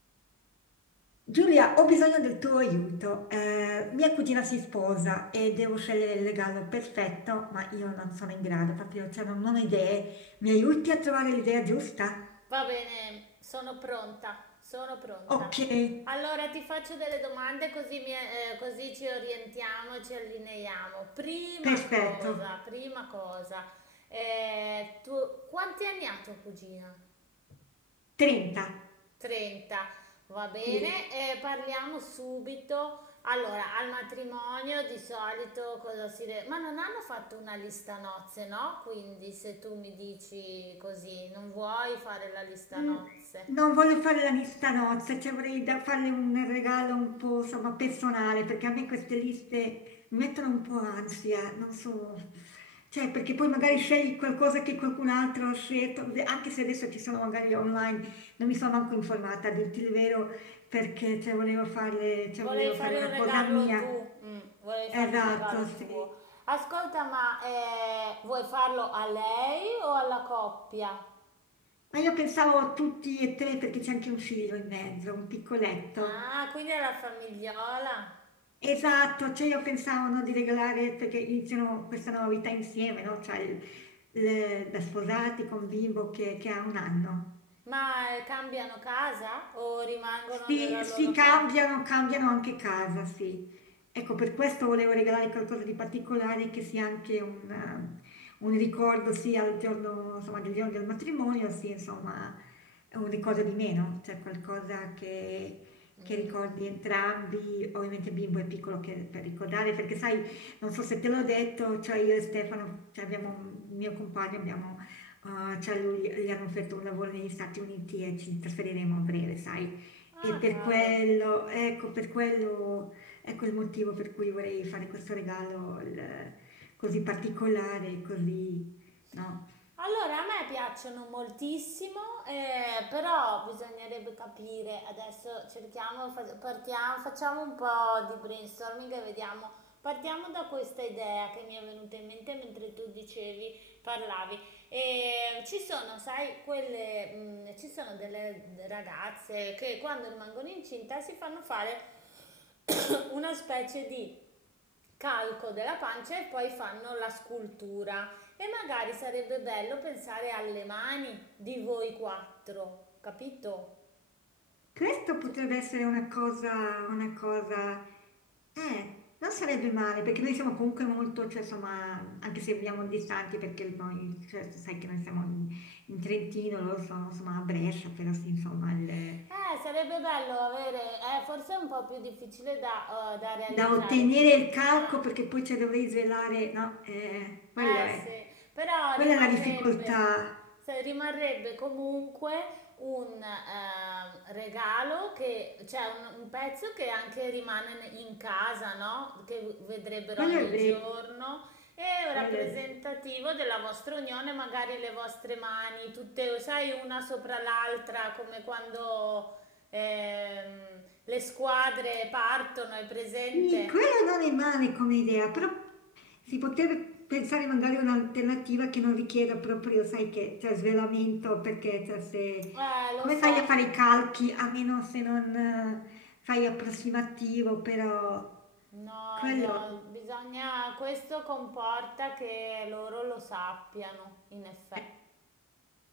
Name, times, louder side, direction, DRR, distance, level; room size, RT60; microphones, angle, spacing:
voice 1, 1.3-12.2 15.3-15.9 21.6-22.4 28.2-28.7 30.7-30.9 42.7-43.2 43.5-49.7 50.1-63.9 64.9-66.1 71.9-76.2 78.6-83.9 84.1-87.2 90.5-93.4 93.9-102.4 102.9-105.6 106.1-126.3 126.6-128.7 129.1-129.4 164.8-167.8 168.6-168.9 169.2-179.2 183.5-188.0 189.0-190.3 200.2-200.7 202.2-202.5 213.3-215.5 216.3-216.8 217.1-222.5 223.0-228.3 229.2-229.8, left 3 dB, 50° left, 8 dB, 0.4 m, -30 dB
voice 2, 12.5-14.4 14.6-15.5 16.1-27.0 29.2-43.1 43.3-43.5 62.4-71.0 76.0-78.1 87.7-91.4 106.0-106.4 120.1-121.0 129.1-129.3 129.8-139.5 139.8-154.1 155.0-162.7 163.0-163.7 178.9-184.1 184.7-184.9 187.6-189.9 190.7-209.3 209.7-210.8 211.1-213.7 222.5-223.5 228.7-234.8, right 2 dB, 15° right, 5 dB, 0.4 m, -36 dB
7.1 x 3.8 x 3.5 m, 0.92 s
head